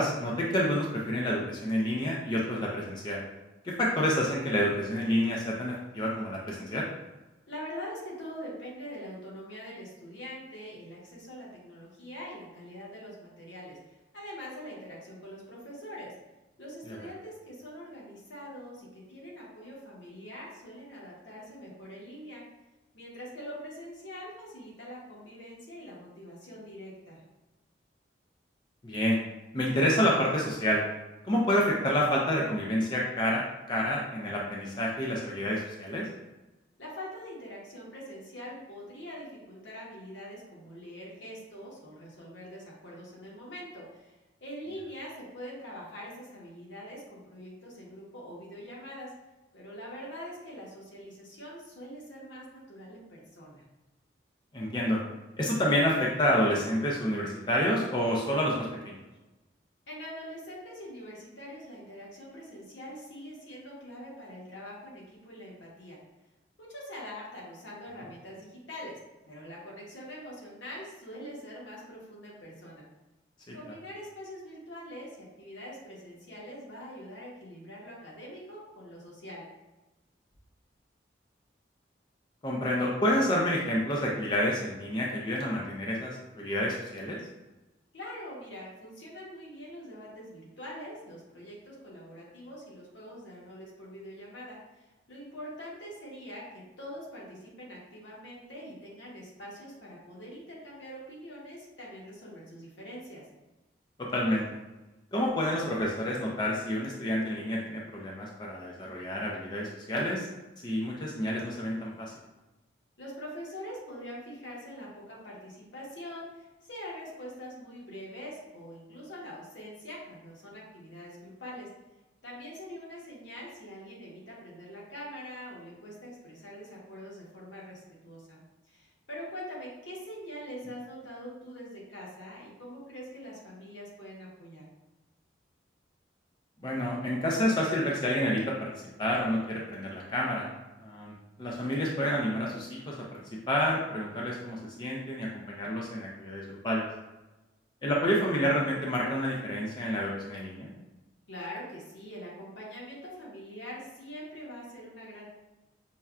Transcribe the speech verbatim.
Noté que algunos prefieren la educación en línea y otros la presencial. ¿Qué factores hacen que la educación en línea sea tan efectiva como la presencial? La verdad es que todo depende de la autonomía del estudiante, el acceso a la tecnología y la calidad de los materiales, además de la interacción con los profesores. Los Ya veo. estudiantes que son organizados y que tienen apoyo familiar suelen adaptarse mejor en línea, mientras que lo presencial facilita la convivencia y la motivación directa. Bien, me interesa la parte social. ¿Cómo puede afectar la falta de convivencia cara a cara en el aprendizaje y las habilidades sociales? La falta de interacción presencial podría dificultar habilidades como leer gestos o resolver desacuerdos en el momento. En Ya. línea se pueden trabajar esas habilidades con proyectos en grupo o videollamadas, pero la verdad es que la socialización suele ser más natural en persona. Entiendo. ¿Esto también afecta a adolescentes universitarios o solo a los más pequeños? En adolescentes y universitarios la interacción presencial sigue siendo clave para el trabajo en equipo y la empatía. Muchos se adaptan usando Ujú. herramientas digitales, pero la conexión emocional suele ser más profunda en persona. Sí, claro. Combinar espacios virtuales y actividades presenciales va a ayudar a equilibrar lo académico con lo social. Comprendo. ¿Puedes darme ejemplos de actividades en línea que ayuden a mantener esas habilidades sociales? Claro, mira, funcionan muy bien los debates virtuales, los proyectos colaborativos y los juegos de roles por videollamada. Lo importante sería que todos participen activamente y tengan espacios para poder intercambiar opiniones y también resolver sus diferencias. Totalmente. ¿Cómo pueden los profesores notar si un estudiante en línea tiene problemas para desarrollar habilidades sociales si muchas señales no se ven tan fácil? Los profesores podrían fijarse en la poca participación, si hay respuestas muy breves o incluso la ausencia cuando son actividades grupales. También sería una señal si alguien evita prender la cámara o le cuesta expresar desacuerdos de forma respetuosa. Pero cuéntame, ¿qué señales has notado tú desde casa y cómo crees que las familias pueden apoyar? Bueno, en casa es fácil ver si alguien evita participar o no quiere prender la cámara. Am, las familias pueden animar a sus hijos a participar, preguntarles cómo se sienten y acompañarlos en actividades grupales. ¿El apoyo familiar realmente marca una diferencia en la educación en línea? Claro que sí, el acompañamiento familiar siempre va a ser una gran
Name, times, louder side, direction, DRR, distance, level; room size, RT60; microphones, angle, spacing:
voice 1, 0.0-3.2 3.6-6.8 16.9-17.0 28.8-29.2 29.5-30.8 31.2-36.1 54.5-55.0 55.4-59.0 73.5-73.6 82.4-87.2 104.0-104.4 105.1-110.3 110.6-112.1 136.6-138.7 139.0-140.5 140.8-143.2 143.5-146.9 147.8-150.7, equal, 25° left, -2 dB, 0.4 m, -29 dB
voice 2, 7.5-16.1 16.6-22.4 22.9-27.2 36.8-44.2 44.4-49.1 49.5-53.6 59.9-66.0 66.6-69.0 69.3-72.8 73.5-79.5 87.9-103.2 113.0-121.7 122.2-134.7 151.3-155.3, equal, 85° left, -4 dB, 1.1 m, -44 dB
5.4 x 2.2 x 2.3 m, 1.0 s
head